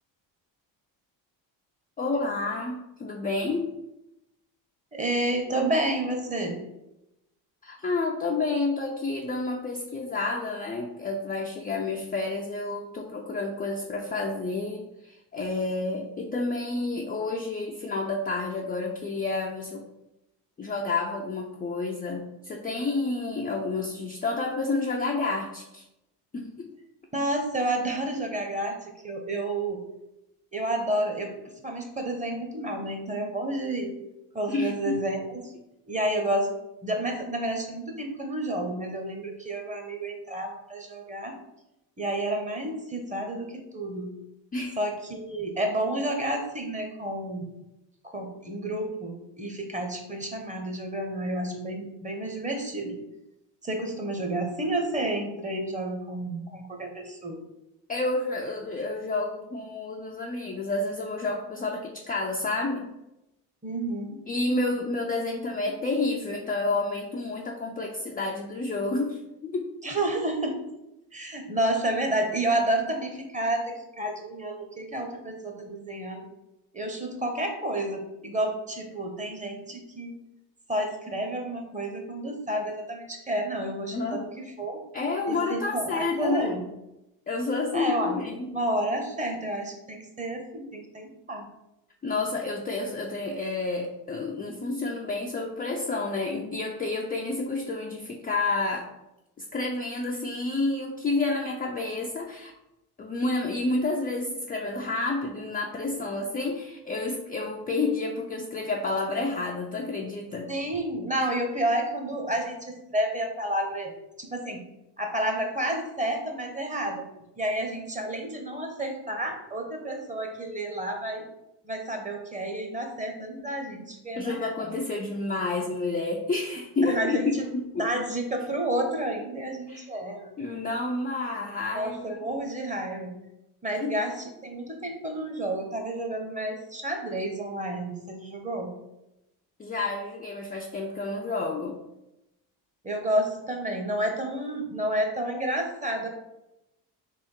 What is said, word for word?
Olá, tudo bem? Ei, tô bem, e você? Ah, eu tô bem, eu tô aqui dando uma pesquisada, né? Eu- Vai chegar minhas férias, eu tô procurando coisas para fazer. É, e também hoje, final da tarde, agora eu queria ver se eu jogava alguma coisa. Você tem alguma sugestão? Eu tava pensando em jogar Gartic. Nossa, eu adoro jogar Gartic, eu, eu, eu adoro, eu, principalmente porque eu desenho muito mal, né? Então eu morro de rir com os meus desenhos. E aí eu gosto, de, mas, na verdade tem muito tempo que eu não jogo, mas eu lembro que eu e meu amigo entrava pra jogar, e aí era mais risada do que tudo. Só que é bom jogar assim, né, com, com, em grupo e ficar tipo em chamada jogando, aí eu acho bem, bem mais divertido. Você costuma jogar assim ou você entra e joga com, com qualquer pessoa? Eu, jo- eu, eu jogo com os meus amigos, às vezes eu jogo com o pessoal daqui de casa, sabe? Uhum. E meu, meu desenho também é terrível, então eu aumento muito a complexidade do jogo. Nossa, é verdade. E eu adoro também ficar, ter que ficar adivinhando o que que a outra pessoa tá desenhando. Eu chuto qualquer coisa. Igual, tipo, tem gente que só escreve alguma coisa quando sabe exatamente o que é. Não, eu vou chutando Uhum. o que for. É, E uma hora se tá rolar, certa, né? rolou. Eu sou assim É, uai. também. Uma hora certa. Eu acho que tem que ser assim, tem que tentar. Nossa, eu tenho, eu tenho, é, eu não funciono bem sob pressão, né? E eu tenho, eu tenho esse costume de ficar escrevendo assim o que vier na minha cabeça. Mu- E muitas vezes escrevendo rápido, e na pressão, assim, eu, es- eu perdia porque eu escrevi a palavra errada, tu acredita? Sim, não, e o pior é quando a gente escreve a palavra, tipo assim, a palavra quase certa, mas errada. E aí a gente, além de não acertar, outra pessoa que lê lá vai, vai saber o que é e ainda acerta antes da gente, ganha Já mais ponto. aconteceu demais, mulher. A gente dá a dica pro outro ainda e a gente erra. Me dá uma Nossa, eu raiva. morro de raiva. Mas Gartic tem muito tempo que eu não jogo. Eu tava jogando mais xadrez online. Você já jogou? Já, eu joguei, mas faz tempo que eu não jogo. Eu gosto também. Não é tão, não é tão engraçado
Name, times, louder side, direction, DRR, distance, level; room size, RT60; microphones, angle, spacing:
voice 1, 2.0-3.7 7.6-19.8 20.6-25.8 26.3-26.7 34.5-35.0 44.5-44.8 57.9-62.9 64.3-69.7 83.9-84.3 84.9-86.5 87.3-88.5 92.0-98.9 99.4-102.5 103.0-110.5 124.2-127.9 129.7-129.9 130.4-132.2 133.8-134.0 139.6-141.8, left 3 dB, 20° left, 0 dB, 0.4 m, -30 dB
voice 2, 4.9-6.6 27.1-29.8 30.5-33.9 34.3-35.5 35.9-36.5 36.8-41.4 42.0-44.1 44.8-47.6 48.0-53.0 53.6-57.4 63.6-64.2 69.8-70.6 71.1-76.3 76.7-80.2 80.7-84.8 85.3-86.6 87.7-91.5 110.5-114.6 115.0-117.1 117.4-121.2 121.6-124.7 126.8-127.5 127.8-130.3 131.7-133.2 133.6-138.8 142.8-146.1, right 1 dB, 15° right, 3 dB, 0.9 m, -30 dB
3.6 x 3.0 x 4.4 m, 0.90 s
cardioid pair, 95°, 44 cm